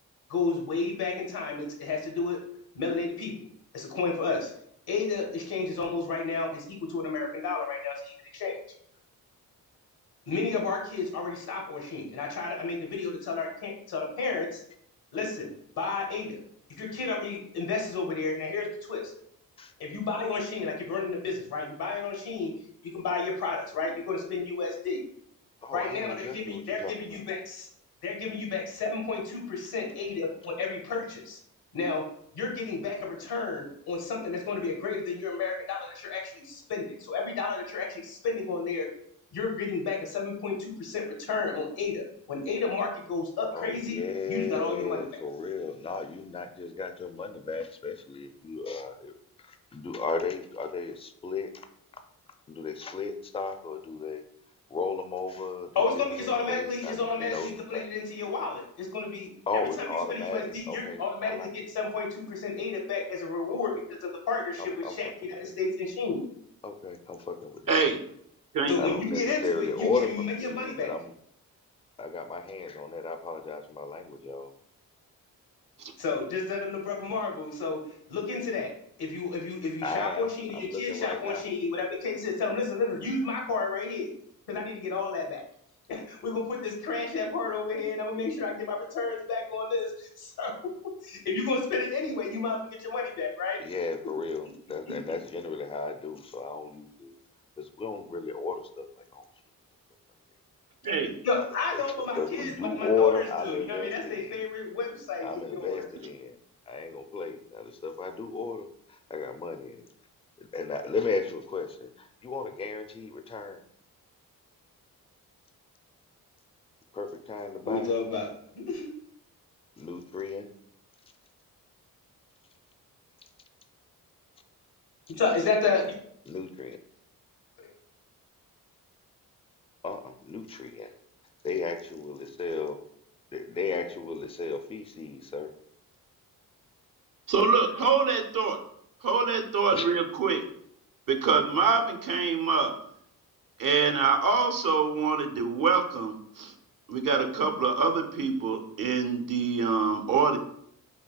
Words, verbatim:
goes way back in time. It's, it has to do with melanated people. It's a coin for us. A D A exchange is almost right now is equal to an American dollar right now. It's even exchange. Many of our kids already stop on Shein, and I try to I make the video to tell our tell our parents, listen, buy A D A. If your kid already invests over there, now here's the twist. If you buy on Shein, like you're running the business, right? You buy it on Shein, you can buy your products, right? You're going to spend U S D. Oh, right now, they're giving they're giving you back they're giving you back seven point two percent A D A on every purchase. Now, you're getting back a return on something that's going to be greater than your American dollar that you're actually spending. So every dollar that you're actually spending on there, you're getting back a seven point two percent return on A D A. When A D A market goes up crazy, oh, yeah, you just got all your money back. For real. No, you not just got your money back, especially if you uh if, do are they are they split? Do they split stock or do they roll them over? Oh, it's gonna be it's automatically it's automatically depleted into your wallet. It's gonna be oh, every time you spend U S D, okay. You're automatically getting seven point two percent A D A back as a reward because of the partnership I'm, with I'm, Check, United States, and Shein. Okay, I'm fucking with that. Hey. So when you get into it, you, you make your money back. I got my hands on that. I apologize for my language, y'all. So just let the brother Marvel. So look into that. If you if you if you shop on Shein, your kids shop on Shein, whatever the case is, tell them, listen, listen, use my card right here because I need to get all that back. We're gonna put this crash that part over here, and I'm gonna make sure I get my returns back on this. So if you're gonna spend it anyway, you might as well get your money back, right? Yeah, for real. That, that, that's generally how I do. So I don't use. Because we don't really order stuff like on Shein. Hey, I know for my kids, my, my daughters do. You know what I mean? That's their favorite website. I'm invested in. I ain't gonna play. Now the stuff I do order, I got money in it. And I, let me ask you a question. You want a guaranteed return? Perfect time to buy. What you talking about? Nutrien. You talk, is that the Nutrien? Uh-uh, Nutrien. They actually sell. They, they actually sell feces, sir. So look, hold that thought. Hold that thought real quick, because Marvin came up, and I also wanted to welcome. We got a couple of other people in the um, audience.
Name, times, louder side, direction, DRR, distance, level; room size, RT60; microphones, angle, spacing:
voice 1, 0.3-2.4 2.7-3.3 3.7-4.5 4.9-8.6 10.3-14.6 15.1-16.4 16.8-19.1 19.8-22.5 22.8-25.0 25.7-27.7 28.0-31.4 31.7-32.0 32.3-38.9 39.3-44.0 44.3-45.0 55.7-59.3 59.8-63.7 64.0-66.2 68.7-70.9 76.0-77.8 78.1-78.7 79.0-84.1 84.5-85.4 85.9-90.6 91.0-93.6 101.2-105.8 117.6-118.3 118.5-118.9 125.1-125.8, left 4 dB, 90° left, 0 dB, 1.1 m, -31 dB
voice 2, 25.6-27.2 43.5-49.1 49.4-51.7 51.9-52.0 52.5-54.2 54.7-57.9 59.5-61.5 63.5-63.8 64.6-65.0 65.4-65.5 66.6-67.8 68.8-71.1 72.0-74.5 79.8-81.4 93.6-97.1 97.6-98.9 99.1-99.3 101.3-101.5 101.7-101.8 102.2-104.4 105.2-106.4 106.7-109.9 110.4-113.6 116.9-117.9 119.8-120.5 126.3-126.8 129.8-130.9 131.4-132.8 133.3-135.5 139.7-139.9, left 4 dB, 15° left, 8 dB, 0.4 m, -34 dB
voice 3, 67.7-68.0 68.5-68.7 75.8-75.9 100.8-101.1 137.3-138.6 139.0-140.4 141.1-142.7 143.6-146.5 146.9-150.4, right 5 dB, 60° right, 6 dB, 0.7 m, -25 dB
5.1 x 2.7 x 2.3 m, 0.69 s
supercardioid pair, 50°, 38 cm